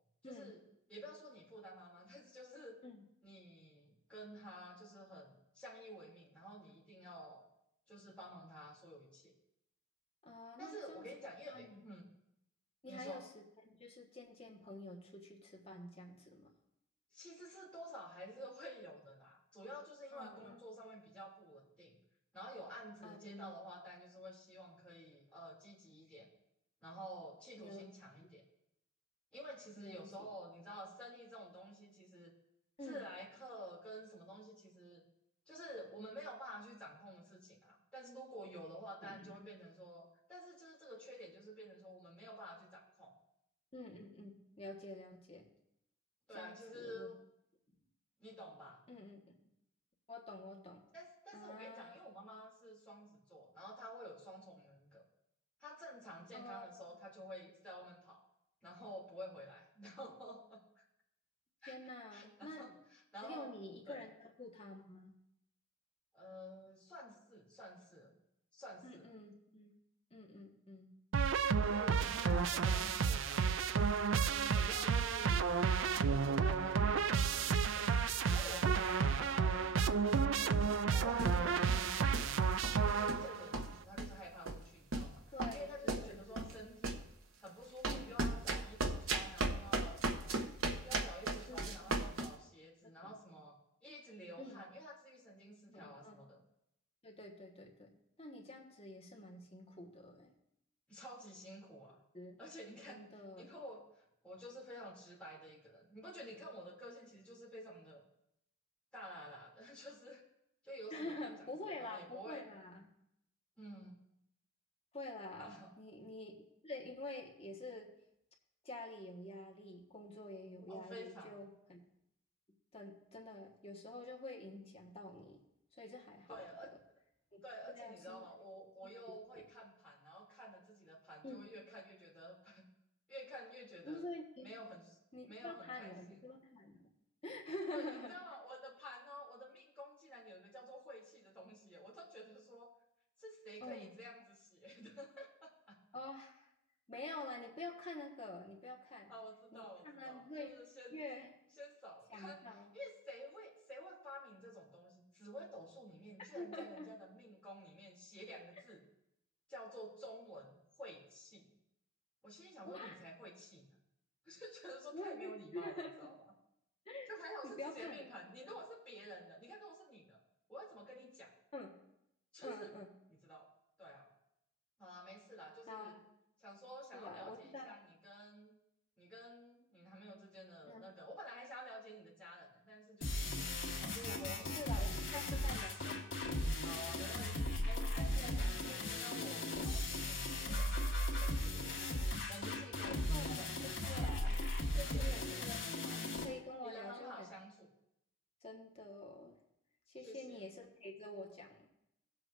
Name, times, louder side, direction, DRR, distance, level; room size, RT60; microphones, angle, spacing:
voice 1, 0.2-0.6 0.9-2.8 3.2-7.4 7.9-9.3 10.6-12.1 12.9-13.2 17.1-22.0 22.3-26.3 26.8-28.4 29.3-32.3 32.8-35.1 35.5-43.1 46.3-47.2 48.2-49.0 50.9-55.0 55.6-58.2 58.6-60.8 61.6-61.7 62.1-63.5 63.9-64.1 66.1-68.1 68.5-69.1 71.7-74.2 74.5-78.0 78.3-80.4 80.9-82.2 82.7-87.0 87.4-90.4 90.8-93.6 93.8-96.4 100.9-102.0 102.4-103.0 103.4-108.0 108.9-110.2 110.6-111.3 111.6-112.4 113.6-114.0 115.4-115.7 120.7-121.4 126.3-126.8 127.4-132.7 133.1-134.1 134.4-134.9 135.3-136.2 137.7-142.7 143.2-145.8 149.1-151.1 151.6-158.8 159.5-161.5 162.2-163.7 164.2-166.3 167.1-170.2 170.5-171.3 172.3-172.7 173.1-173.5 173.8-174.1 174.8-175.9 176.4-178.5 179.0-183.5 183.8-185.4 186.6-190.7 191.2-191.8 192.3-194.3 194.7-195.3 195.8-196.1 196.6-197.7 200.0-200.4, equal, 5° left, -7 dB, 2.7 m, -52 dB
voice 2, 10.2-11.0 11.5-11.8 12.8-13.4 13.8-16.5 20.1-20.5 23.0-23.5 27.6-27.8 28.2-28.3 29.8-30.3 32.8-33.0 39.0-39.5 43.7-45.5 46.3-47.1 48.9-49.2 50.1-50.8 51.3-52.0 56.3-56.7 61.7-62.8 63.2-65.1 68.8-69.7 70.1-70.9 71.6-71.9 81.4-81.9 85.3-86.4 87.9-88.1 91.5-91.8 93.0-93.1 94.4-94.6 95.7-96.2 97.0-97.9 98.2-100.3 102.1-102.4 102.9-103.4 110.9-112.8 114.9-117.9 118.6-121.8 122.7-125.4 125.8-126.4 127.3-127.4 127.7-128.3 128.8-128.9 131.2-131.5 133.8-134.5 135.1-136.9 137.2-138.2 143.6-143.9 145.9-146.5 146.9-149.1 149.5-150.5 150.9-151.3 152.1-152.7 156.3-156.9 162.6-163.0 164.9-165.9 166.9-167.1 167.4-168.0 171.5-171.8 172.4-172.9 175.7-176.1 176.9-177.8 180.6-180.9 184.4-186.1 187.9-188.5 192.9-194.4 195.0-195.6 196.2-197.3 198.4-199.4 199.9-201.7, left 2 dB, 30° left, -1 dB, 1.4 m, -49 dB
sound 1, 71.1-83.5, right 6 dB, 70° right, 0.4 m, -32 dB
Footsteps Different Variations Street, 81.2-81.9 82.1-82.4 82.6-83.2 83.5-84.2 84.5-84.6 84.9-86.6 86.8-87.1 87.8-92.3, right 2 dB, 90° right, 0.9 m, -37 dB
sound 2, 183.0-196.2, left 1 dB, 70° left, 2.1 m, -37 dB
18.0 x 7.8 x 2.5 m, 0.77 s
head